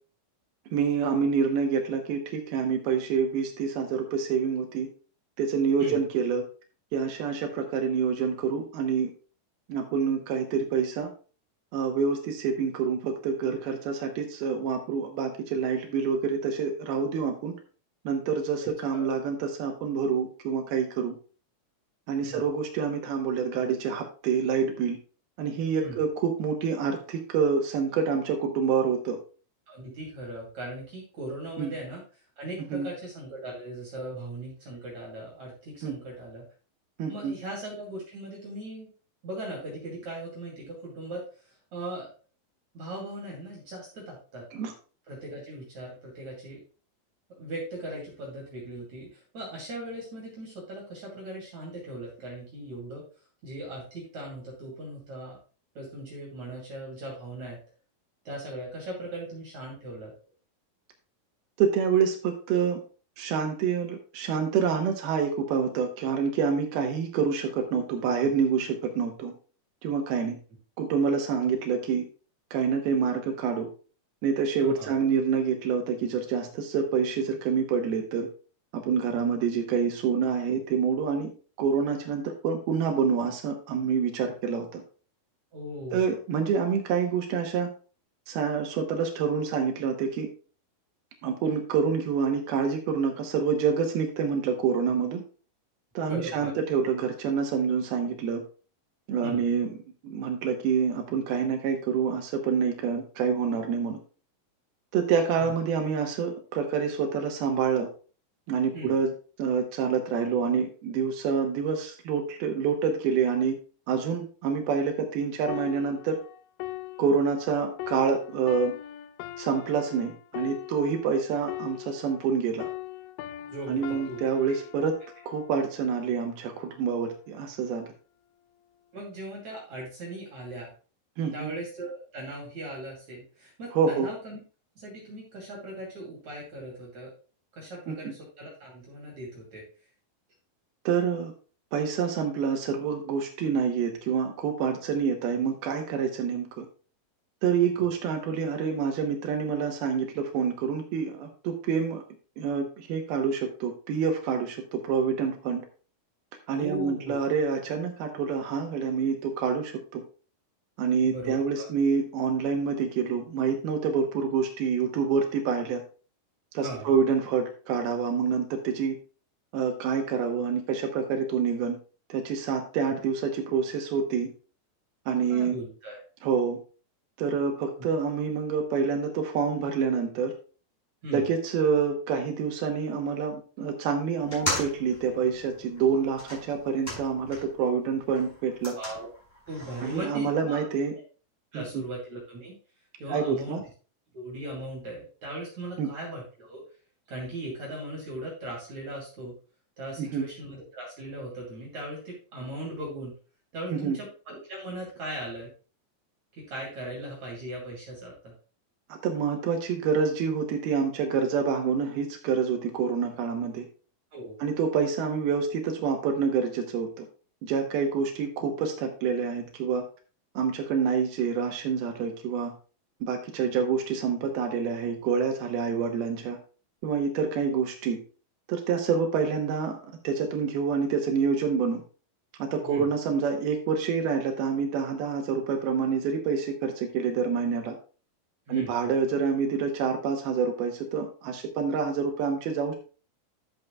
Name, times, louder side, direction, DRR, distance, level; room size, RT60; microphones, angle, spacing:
voice 1, 0.7-4.9 5.4-6.5 6.9-9.1 9.7-11.1 11.7-17.5 18.1-21.2 22.1-25.0 25.4-29.2 31.6-31.7 32.7-32.9 35.8-36.0 37.0-37.4 44.5-44.7 61.6-62.8 63.2-69.3 69.8-70.4 70.8-72.0 72.5-73.7 74.2-78.3 78.7-81.3 81.6-84.8 85.9-87.7 88.3-90.3 91.2-95.2 95.9-98.4 99.1-99.7 100.0-104.0 104.9-107.9 108.5-109.1 109.4-113.6 113.9-116.2 117.0-118.7 119.4-122.7 123.7-124.9 125.3-127.9 131.2-131.5 133.7-134.1 137.9-138.1 140.9-141.3 141.7-146.7 147.4-152.0 152.4-155.6 156.5-160.0 160.8-165.8 166.5-168.9 169.5-171.8 172.1-174.3 175.1-175.5 176.2-176.6 177.2-180.3 181.1-188.7 189.8-190.9 191.5-191.8 193.1-193.6 195.8-195.9 200.1-200.2 203.7-204.0 209.0-213.7 214.4-217.1 217.4-219.8 220.4-222.5 223.0-226.4 226.8-228.0 228.5-229.8 230.0-231.8 232.4-237.8 238.5-242.8, right 6 dB, 90° right, 3 dB, 3.0 m, -27 dB
voice 2, 18.6-19.1 22.2-22.4 25.8-26.0 29.7-32.0 32.4-36.4 37.1-38.9 39.2-41.3 41.7-42.1 42.7-44.4 45.1-46.6 47.3-53.0 53.4-55.4 55.8-57.6 58.3-60.1 74.6-75.0 85.5-86.0 96.0-96.5 99.2-99.4 105.3-105.5 108.7-108.9 123.5-124.2 124.5-124.6 128.9-130.7 131.3-134.4 134.8-137.1 137.5-139.6 147.8-147.9 156.5-157.2 161.0-161.7 166.6-166.9 175.3-176.0 181.0-181.3 188.7-189.1 189.5-190.6 191.5-192.6 193.0-193.6 194.1-196.6 197.1-199.3 199.8-203.1 203.5-205.5 206.3-208.3 214.1-214.4 232.6-232.9 238.5-238.7, right 1 dB, 50° right, -4 dB, 3.8 m, -39 dB
sound 1, 115.5-122.3 122.6-126.2 126.8-127.0, left 14 dB, 80° left, 2.0 m, -41 dB
sound 2, 184.2-187.7 188.0-190.0, equal, 5° left, 4.0 m, -37 dB
12.0 x 8.0 x 2.3 m, 0.37 s
omnidirectional pair, 4.2 m